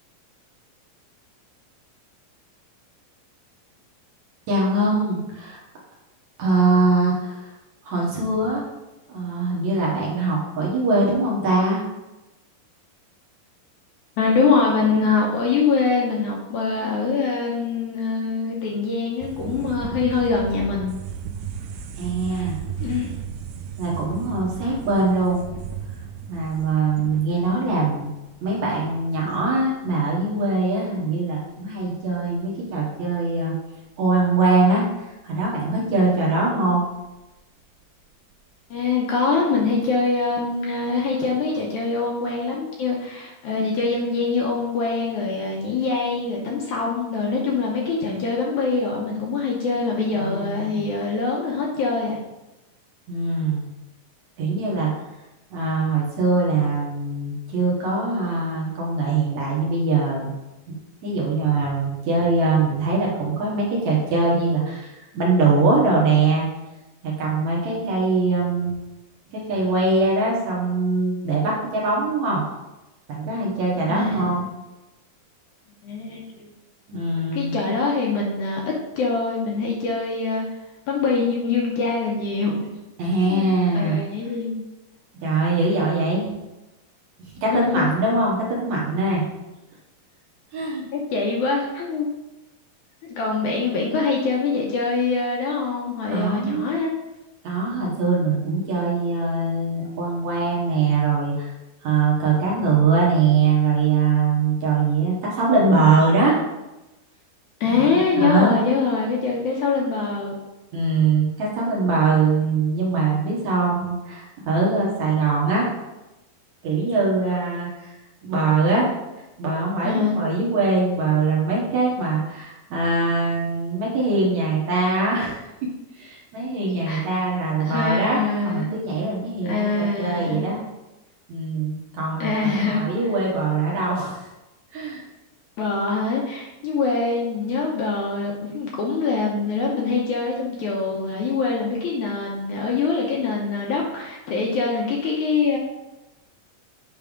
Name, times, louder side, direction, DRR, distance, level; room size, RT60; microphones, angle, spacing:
voice 1, 4.5-5.6 6.4-7.5 7.8-8.6 9.1-11.8 21.9-22.6 23.8-25.4 26.3-28.1 28.4-33.5 34.0-34.9 35.2-36.8 50.1-50.8 53.1-53.7 54.4-54.9 55.5-60.3 61.0-66.5 67.0-68.7 69.3-72.4 73.1-74.5 76.9-77.5 83.0-84.0 85.2-86.3 87.4-89.2 90.5-90.9 96.1-96.6 97.4-101.5 101.8-106.4 107.7-108.6 110.7-115.7 116.6-117.9 118.2-118.9 119.4-130.6 131.3-134.2 134.7-135.0, right 3 dB, 60° right, -4 dB, 2.4 m, -22 dB
voice 2, 14.2-20.9 22.3-22.5 22.8-23.1 38.7-52.2 73.9-74.4 75.8-76.5 77.3-78.6 79.0-80.5 80.9-82.7 83.3-83.4 83.7-84.6 87.5-87.9 90.9-92.1 93.1-96.9 107.6-110.4 111.7-111.8 119.8-120.2 126.9-127.0 127.6-128.7 129.4-130.5 132.2-132.9 135.6-145.6, left 4 dB, 70° left, -2 dB, 2.0 m, -24 dB
sound 1, 19.2-29.7 30.0-30.1 30.4-31.2 31.8-32.4 32.7-32.8 33.3-33.4 34.0-34.1 34.8-35.1 35.7-35.8 35.9-36.0 36.4-36.9 37.1-37.2 37.7-37.8 38.0-38.1, right 7 dB, 80° right, 2.0 m, -35 dB
8.4 x 3.4 x 5.1 m, 1.0 s
omnidirectional pair, 4.1 m